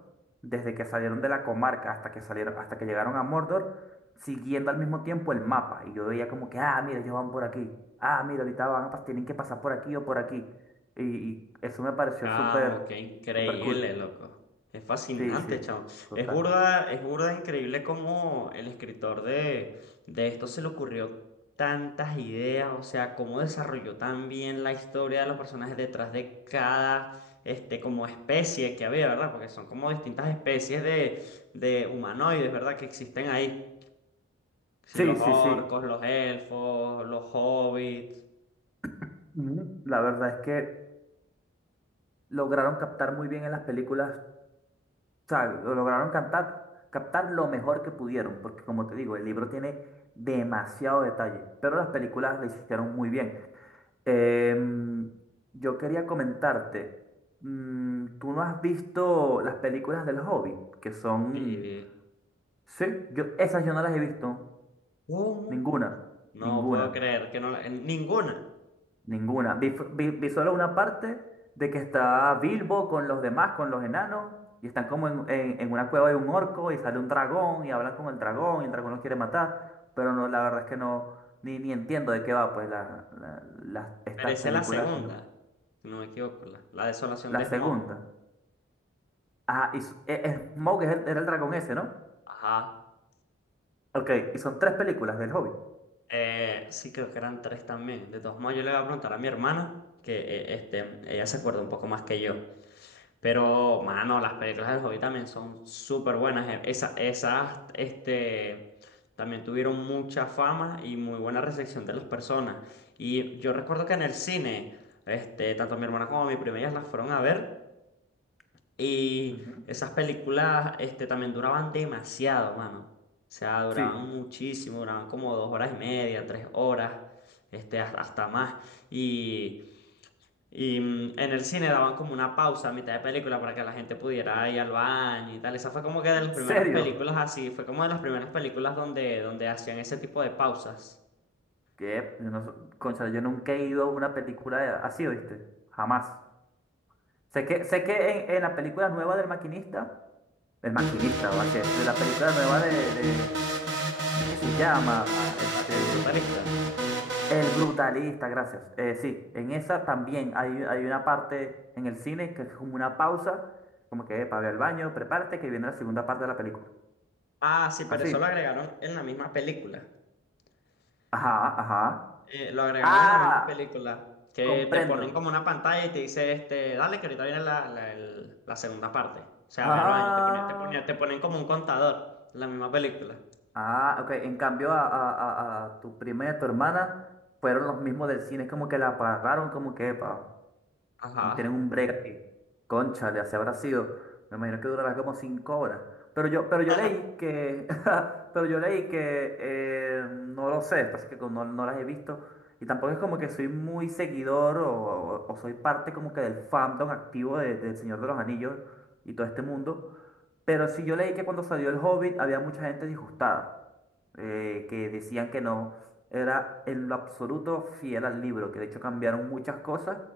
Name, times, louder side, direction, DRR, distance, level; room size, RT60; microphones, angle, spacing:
voice 1, 0.4-3.6 4.2-7.7 8.0-10.4 11.0-11.4 11.6-12.8 13.5-13.8 15.2-15.6 16.3-16.4 34.9-35.6 39.3-40.6 42.3-44.2 45.3-46.5 46.9-48.4 48.7-49.7 50.2-53.3 53.6-53.7 54.1-55.1 55.5-56.9 57.4-60.5 60.8-61.6 62.7-64.4 65.5-65.9 66.4-66.9 69.1-71.2 71.6-74.3 74.6-79.5 80.0-81.0 81.4-84.9 87.3-88.0 89.5-91.9 93.9-95.5 119.3-119.4 123.8-123.9 136.5-136.9 141.8-145.4 145.7-146.0 147.3-149.9 150.6-153.3 154.2-156.2 157.3-161.5 161.8-163.4 163.9-166.5 168.0-168.2 171.1-172.0 172.8-173.5 174.5-175.1 179.6-180.7 183.5-186.9 187.4-190.2 191.2-192.2 192.7-195.8 196.2-202.3 202.6-208.7 209.1-209.8 210.5-213.4 214.2-215.7 216.1-220.0, equal, ahead, 3 dB, 0.5 m, -29 dB
voice 2, 12.2-14.3 14.9-19.7 20.1-21.1 21.6-26.2 26.5-27.1 27.5-33.5 34.9-38.0 61.3-61.8 65.1-65.7 66.3-68.4 84.3-85.2 85.8-87.7 92.3-92.7 96.1-99.7 100.1-102.4 102.8-108.6 109.2-114.6 115.1-117.4 118.8-119.3 119.7-122.8 123.3-127.0 127.5-129.5 130.5-140.9 155.5-156.6 167.4-169.8 172.3-174.0 174.3-179.2 179.5-182.0 182.3-183.2 191.0-191.4 196.7-196.8, left 4 dB, 50° left, 9 dB, 0.5 m, -29 dB
sound 1, 150.8-157.6, right 1 dB, 60° right, 0.8 m, -29 dB
12.5 x 7.1 x 2.3 m, 0.92 s
head